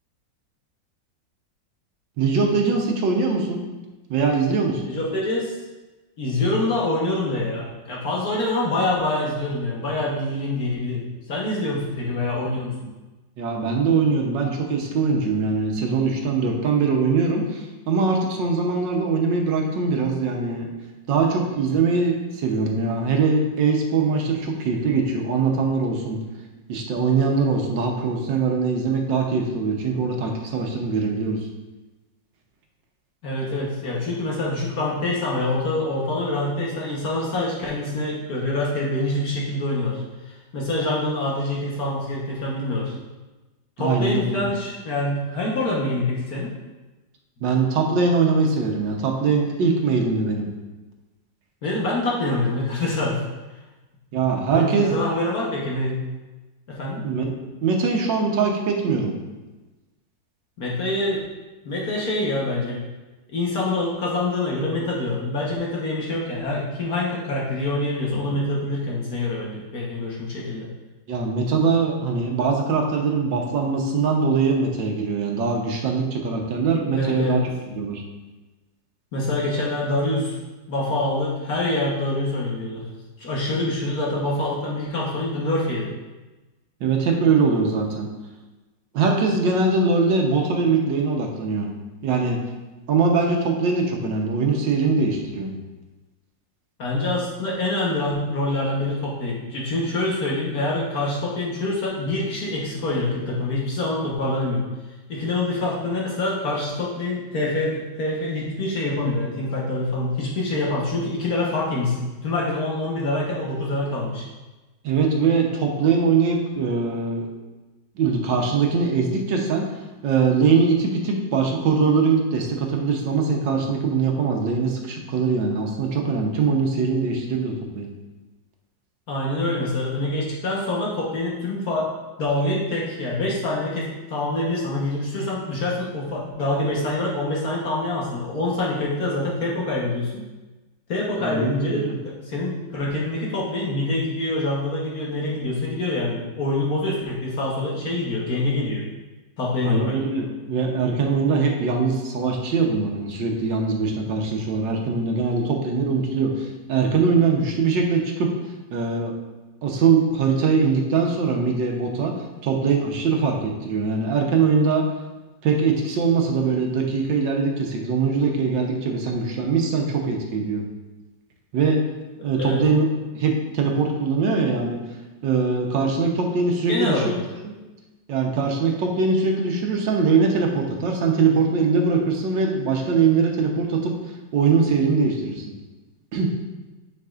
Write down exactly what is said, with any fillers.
League of Legends hiç oynuyor musun? Veya izliyor musun? League of Legends izliyorum da oynuyorum da ya. Ya fazla oynamıyorum ama baya baya izliyorum yani. Baya bildiğim diyebilirim. Sen izliyor musun peki veya oynuyor musun? Ya ben de oynuyorum. Ben çok eski oyuncuyum yani. Sezon üçten dörtten beri oynuyorum. Ama artık son zamanlarda oynamayı bıraktım biraz yani. Daha çok izlemeyi seviyorum ya. Hele e-spor maçları çok keyifli geçiyor. Anlatanlar olsun, işte oynayanlar olsun. Daha profesyonel arena izlemek daha keyifli oluyor. Çünkü orada taktik savaşlarını görebiliyoruz. Evet evet. Ya çünkü mesela düşük ranktaysan veya orta, ortalama bir ranktaysan insanlar sadece kendisine göre rastgele bencil bir şekilde oynuyorlar. Mesela jungle'ın A D C kilisi alması gerektiğini falan bilmiyorlar. Top Aynen lane öyle. falan hiç yani hangi orada mı iyi peki senin? Ben top lane oynamayı severim ya. Top lane ilk mailimdi benim. Benim, ben top lane oynuyorum ne kadar tesadüf. Ya Peki herkes kazanan böyle var mı peki bir efendim? Me- Meta'yı şu an takip etmiyorum. Meta'yı meta şey ya bence. İnsanlar alıp kazandığına göre meta diyorum. Bence meta diye bir şey yok yani. Her- Kim hangi karakteri iyi oynayabiliyorsa ona meta bilir kendisine göre bence. Benim görüşüm bu şekilde. Ya metada hani bazı karakterlerin bufflanmasından dolayı meta'ya giriyor. Yani daha güçlendikçe karakterler Evet meta'ya daha çok evet. giriyorlar. Mesela geçenler Darius buff'ı aldı. Her yerde Darius oynuyordu. Aşırı güçlü zaten buff aldıktan bir iki hafta sonra da nerf yedi. Evet, hep öyle oluyor zaten. Herkes genelde LoL'de bota ve mid lane'e odaklanıyor. Yani ama bence top lane de çok önemli. Oyunun seyrini değiştiriyor. Bence aslında en önemli rollerden biri top lane. Çünkü şöyle söyleyeyim, eğer karşı top lane düşürürsen bir kişi eksik oynuyor rakip takımda. Hiçbir zaman toparlanamıyor. İki level diff attığında mesela karşı top lane T F, T F hiçbir şey yapamıyor. Yani teamfight'larda falan hiçbir şey yapamaz. Çünkü iki level fark yemişsin. Tüm herkes on on bir levelken o dokuz level kalmış. Evet ve top lane oynayıp e, karşındakini ezdikçe sen e, lane'i itip itip başka koridorlara gidip destek atabilirsin ama senin karşındaki bunu yapamaz. Lane'e sıkışıp kalır yani. Aslında çok önemli. Tüm oyunun seyrini değiştirebiliyor top lane. Aynen öyle mesela öne geçtikten sonra top lane'in tüm fa dalgayı tek yani beş saniyede kesip tamamlayabilirsin ama geri düşürürsen düşersin o fa- dalgayı beş saniye bırak on beş saniye tamamlayamazsın. on saniye kayıpta zaten tempo kaybediyorsun. Tempo Aynen kaybedince öyle. de senin rakibindeki top lane mid'e gidiyor, jungle'a gidiyor, nereye gidiyorsa gidiyor yani. Oyunu bozuyor sürekli sağa sola şey gidiyor, game'e gidiyor. Top lane Aynen olarak. öyle. Ve erken oyunda hep yalnız savaşçı ya bunlar. Yani sürekli yalnız başına karşılaşıyorlar. Erken oyunda genelde top lane'ler unutuluyor. Erken oyundan güçlü bir şekilde çıkıp e, asıl haritaya indikten sonra mid'e, bota top lane aşırı fark ettiriyor. Yani erken oyunda pek etkisi olmasa da böyle dakika ilerledikçe sekiz onuncu dakikaya geldikçe ve sen güçlenmişsen çok etki ediyor. Ve e, top Evet. lane hep teleport kullanıyor ya yani. E, karşındaki top lane'i sürekli Genel düşürüyor. olarak. Yani karşındaki top lane'i sürekli düşürürsen lane'e teleport atar. Sen teleportla elde bırakırsın ve başka lane'lere teleport atıp oyunun seyrini değiştirirsin.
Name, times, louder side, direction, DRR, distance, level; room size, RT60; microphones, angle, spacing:
voice 1, 2.2-3.6 4.1-4.8 13.4-20.7 21.1-26.2 26.7-31.4 43.8-44.4 47.4-50.5 54.1-55.0 57.0-57.3 57.6-59.1 71.1-77.4 77.8-78.0 86.8-88.1 88.9-91.7 92.0-92.4 92.9-95.5 114.8-117.3 118.0-119.7 120.0-127.9 141.2-142.0 149.6-158.3 158.7-159.1 159.6-162.1 162.4-164.8 165.4-170.6 171.5-171.8 172.2-172.9 173.1-174.8 175.2-177.2 177.4-177.5 178.1-183.9 184.3-185.4 186.1-186.3, right 4 dB, 80° right, 1 dB, 1.6 m, -22 dB
voice 2, 4.8-5.6 6.2-11.0 11.3-12.9 33.2-42.9 43.8-46.5 51.6-53.2 54.5-56.0 56.7-57.0 60.6-61.2 61.6-62.8 63.3-70.7 76.9-77.4 79.1-80.4 80.7-82.9 83.2-85.9 96.8-104.6 105.1-114.2 129.1-131.9 132.2-140.2 140.9-148.8 149.4-150.0 172.4-172.6 176.7-177.2, left 2 dB, 60° left, -4 dB, 1.5 m, -25 dB
9.3 x 5.3 x 2.4 m, 1.1 s
omnidirectional pair, 2.0 m